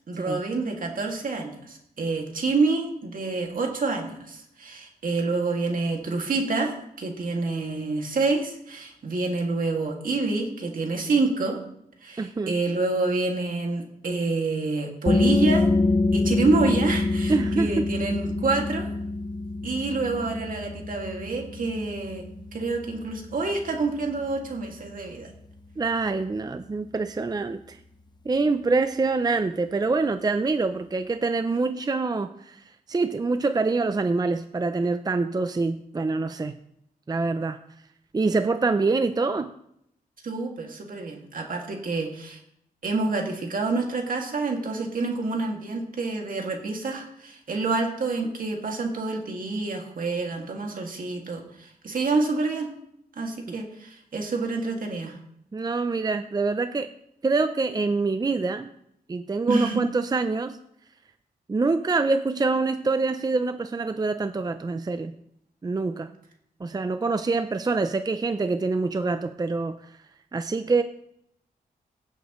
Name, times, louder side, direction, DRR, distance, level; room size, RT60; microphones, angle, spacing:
voice 1, 0.1-11.6 12.0-15.7 16.1-18.9 19.6-22.3 22.5-25.3 40.2-42.4 42.8-52.7 53.2-55.2 59.5-59.8, right 3 dB, 60° right, 1 dB, 2.3 m, -27 dB
voice 2, 12.2-12.6 17.3-17.9 25.8-27.8 28.3-36.5 37.1-37.6 38.1-39.5 53.5-53.6 55.5-56.9 57.2-58.7 59.1-60.6 61.5-65.2 65.6-66.1 66.6-69.8 70.3-70.8, right 3 dB, 25° right, 10 dB, 0.5 m, -25 dB
sound 1, 15.1-26.4, left 2 dB, 25° left, 0.8 m, -27 dB
16.5 x 8.0 x 3.1 m, 0.76 s
cardioid pair, 85°, 16 cm